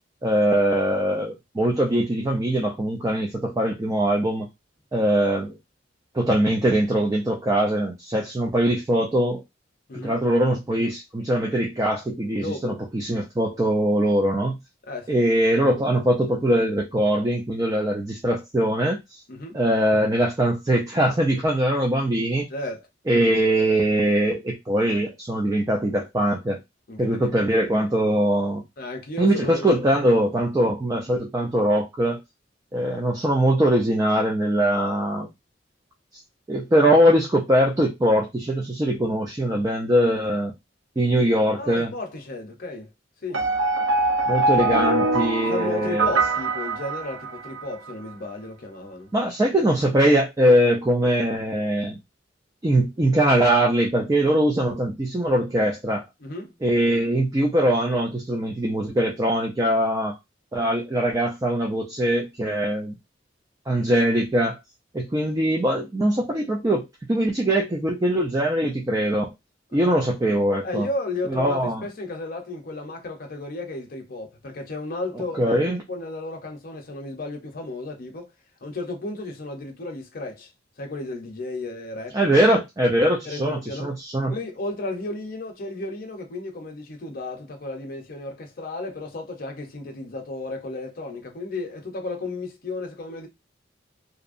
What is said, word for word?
eh, molto abbienti di famiglia, ma comunque hanno iniziato a fare il primo album eh, totalmente dentro, dentro casa. Cioè, ci sono un paio di foto, più che Mhm. altro loro non, poi s- cominciano a mettere i caschi, quindi Oh, esistono pochissime foto loro, no? eh sì. E loro fa- hanno fatto proprio il recording, quindi la, la registrazione Mhm. eh, nella stanzetta di quando erano bambini Certo, e, e poi sono diventati da Punk. E questo per incredibile. dire quanto... Eh, Io anch'io invece sto sono... ascoltando tanto, come al solito, tanto rock, eh, non sono molto originale nella... eh, però ho riscoperto i Portishead, non so se li conosci, una band eh, di New Ah, i York, Portishead, ok. Sì. molto eleganti. Fanno trip eh, hop, tipo, il genere era tipo trip hop, se non mi sbaglio, lo chiamavano. Ma sai che non saprei eh, come in- incanalarli, perché loro usano tantissimo l'orchestra Mhm. e in più però hanno anche strumenti di musica elettronica. La, la ragazza ha una voce che è angelica e quindi boh, non saprei proprio. Tu mi dici che è che quel- quello genere, io ti credo. Io non lo sapevo, Eh, ecco. io li ho trovati Però, spesso incasellati in quella macro categoria che è il trip hop, perché c'è un ok. alto, tipo nella loro canzone, se non mi sbaglio, più famosa, tipo, a un certo punto ci sono addirittura gli scratch, sai quelli del D J e È rap, vero, è vero, ci che sono, ci sono, registrano. ci sono. Poi oltre al violino c'è il violino che quindi, come dici tu, dà tutta quella dimensione orchestrale, però sotto c'è anche il sintetizzatore con l'elettronica, quindi è tutta quella commistione, secondo me, di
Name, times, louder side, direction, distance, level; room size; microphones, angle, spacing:
voice 1, 0.2-4.5 4.9-5.6 6.1-9.4 10.0-14.6 15.1-19.2 19.5-22.5 23.1-26.6 27.0-28.6 29.2-32.2 32.7-35.3 36.5-40.5 41.0-41.9 44.3-46.1 49.1-52.0 52.6-56.0 56.6-60.2 60.5-62.9 63.7-64.6 64.9-69.3 69.7-70.9 71.2-71.8 75.4-75.8 82.1-84.3, right 1 dB, 20° right, 0.4 m, -22 dB
voice 2, 12.3-12.8 14.9-15.2 19.3-19.6 22.5-22.8 26.9-27.5 28.8-29.7 30.6-30.7 41.6-42.9 43.2-43.4 45.5-49.1 56.2-56.5 69.7-70.0 70.6-78.2 78.6-80.5 80.8-82.4 83.2-83.9 84.3-93.3, left 2 dB, 50° left, 0.7 m, -34 dB
sound 1, 43.3-47.6, right 2 dB, 80° right, 0.6 m, -23 dB
2.7 x 2.0 x 2.5 m
head